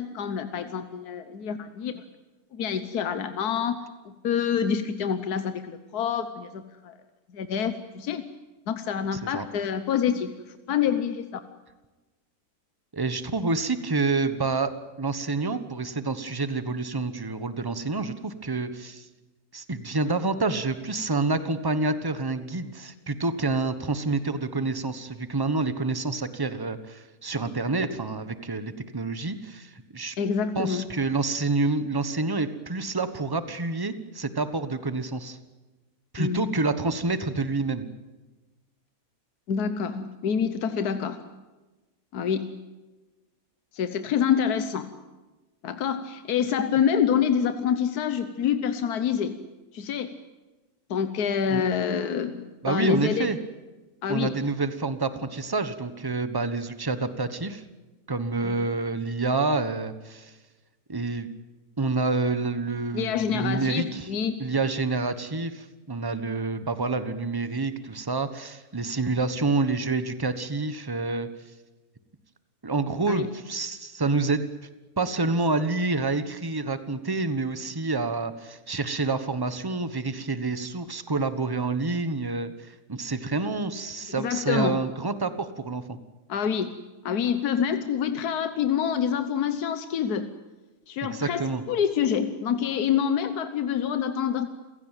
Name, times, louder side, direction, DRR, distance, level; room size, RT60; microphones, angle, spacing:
voice 1, 0.0-2.0 2.5-3.8 4.0-7.0 7.3-8.2 8.7-11.4 30.2-30.9 36.2-36.6 39.5-41.3 42.1-42.5 43.7-44.9 45.6-49.4 49.7-50.2 50.9-53.3 54.0-54.3 58.4-58.7 62.9-64.4 73.1-73.3 84.1-84.8 86.3-86.8 87.0-90.3 90.9-94.5, left 7 dB, 80° left, 9 dB, 1.5 m, -27 dB
voice 2, 9.1-9.5 12.9-14.7 15.0-19.1 19.5-30.2 30.5-35.4 36.1-37.9 51.5-51.6 52.6-53.4 54.1-57.6 58.1-60.3 60.9-61.3 61.8-64.1 64.4-71.3 72.6-74.4 75.0-86.0 91.0-91.6, right 3 dB, 15° right, 11 dB, 1.1 m, -28 dB
28.5 x 16.5 x 9.1 m, 1.2 s
omnidirectional pair, 1.6 m